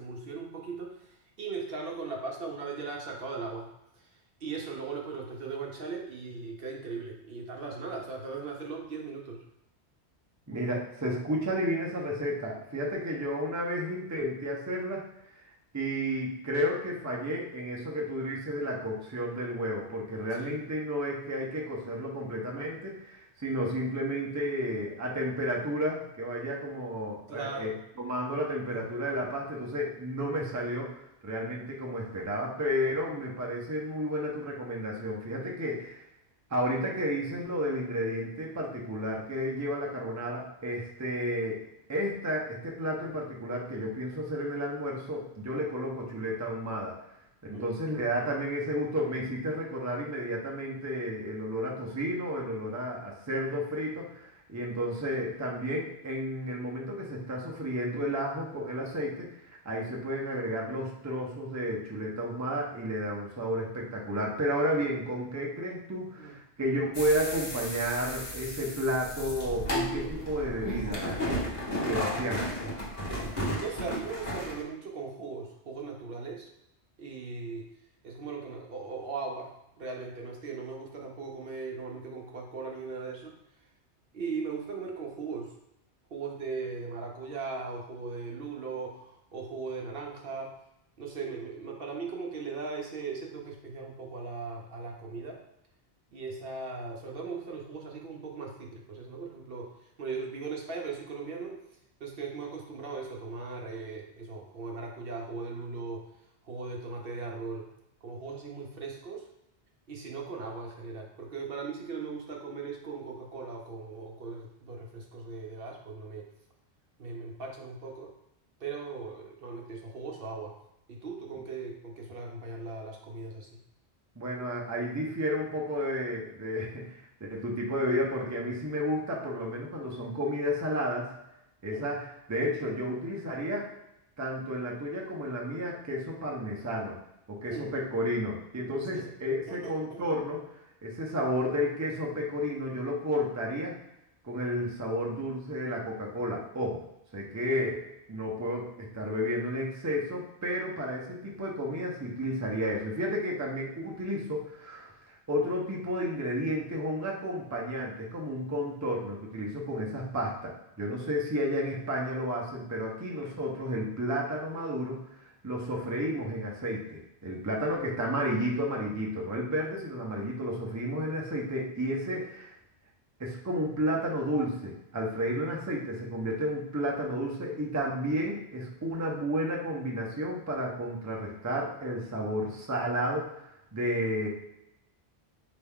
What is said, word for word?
emulsione un poquito y mezclarlo con la pasta una vez ya la has sacado del agua. Y eso, luego le pones los trocitos de guanciale y queda increíble. Y tardas nada, o sea, tardas en hacerlo diez minutos. Mira, se escucha divina esa receta. Fíjate que yo una vez intenté hacerla y creo que fallé en eso que tú dices de la cocción del huevo, porque realmente no es que hay que cocerlo completamente, sino simplemente a temperatura, que vaya como claro. eh, tomando la temperatura de la pasta. Entonces no me salió realmente como esperaba, pero me parece muy buena tu recomendación. Fíjate que ahorita que dices lo del ingrediente particular que lleva la carbonara, este, esta, este plato en particular que yo pienso hacer en el almuerzo, yo le coloco chuleta ahumada. Entonces le da también ese gusto. Me hiciste recordar inmediatamente el olor a tocino, el olor a, a cerdo frito. Y entonces también en el momento que se está sofriendo el ajo con el aceite, ahí se pueden agregar los trozos de chuleta ahumada y le da un sabor espectacular. Pero ahora bien, ¿con qué crees tú que yo pueda acompañar ese plato? ¿Con qué tipo de bebida? Sebastián. Yo sabía mucho con jugos, jugos naturales. Y es como lo que me, o, o agua, realmente, no, tío, no me gusta tampoco comer normalmente con Coca-Cola ni nada de eso. Y me gusta comer con jugos, jugos de maracuyá, o jugo de lulo, o jugo de naranja. No sé, me, para mí como que le da ese, ese toque especial un poco a la, a la comida. Y esa, sobre todo me gustan los jugos así como un poco más cítricos, ¿no? Por ejemplo, bueno, yo vivo en España, pero soy colombiano, entonces estoy muy acostumbrado a eso, a tomar eh, eso, jugo de maracuyá, jugo de lulo, jugo de tomate de árbol, como jugos así muy frescos, y si no con agua en general, porque para mí sí que no me gusta comer es con Coca-Cola o con, o con los refrescos de, de gas, pues no me, me, me empachan un poco, pero normalmente son jugos o agua. ¿Y tú? ¿Tú con qué, con qué suelen acompañar la, las comidas así? Bueno, ahí difiero un poco de, de, de tu tipo de bebida, porque a mí sí me gusta, por lo menos cuando son comidas saladas, esa, de hecho yo utilizaría tanto en la tuya como en la mía, queso parmesano o queso pecorino. Y entonces ese contorno, ese sabor del queso pecorino, yo lo cortaría con el sabor dulce de la Coca-Cola. Ojo, sé que no puedo estar bebiendo en exceso, pero para ese tipo de comida sí utilizaría eso. Y fíjate que también utilizo otro tipo de ingredientes o un acompañante, es como un contorno que utilizo con esas pastas. Yo no sé si allá en España lo hacen, pero aquí nosotros el plátano maduro lo sofreímos en aceite. El plátano que está amarillito, amarillito, no el verde, sino el amarillito, lo sofreímos en aceite y ese es como un plátano dulce. Al freírlo en aceite se convierte en un plátano dulce y también es una buena combinación para contrarrestar el sabor salado de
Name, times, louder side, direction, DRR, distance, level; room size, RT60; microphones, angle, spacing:
voice 1, 0.0-3.7 3.9-4.1 4.4-9.4 20.4-20.6 27.3-27.8 28.7-28.9 47.5-47.7 66.2-66.4 73.6-76.5 77.0-77.7 78.0-83.4 84.1-85.5 86.1-90.5 91.0-95.4 96.1-101.6 102.0-106.0 106.4-107.7 108.0-109.3 109.9-116.3 117.0-118.1 118.6-120.5 120.9-123.5 131.7-131.9 137.5-137.7 138.9-139.1 139.5-140.1, right 4 dB, 60° right, 0 dB, 0.8 m, -38 dB
voice 2, 10.5-15.0 15.3-15.5 15.7-27.7 28.0-36.0 36.5-41.6 41.9-46.9 47.5-71.2 71.8-72.5 124.2-131.1 131.6-133.7 134.2-137.0 137.3-143.8 144.2-146.8 147.1-147.8 148.1-172.5 173.2-183.4 183.7-184.3, equal, 20° right, -1 dB, 0.6 m, -32 dB
sound 1, 66.9-74.6, equal, 40° left, 1.4 m, -34 dB
4.5 x 2.9 x 3.5 m, 0.84 s
omnidirectional pair, 1.1 m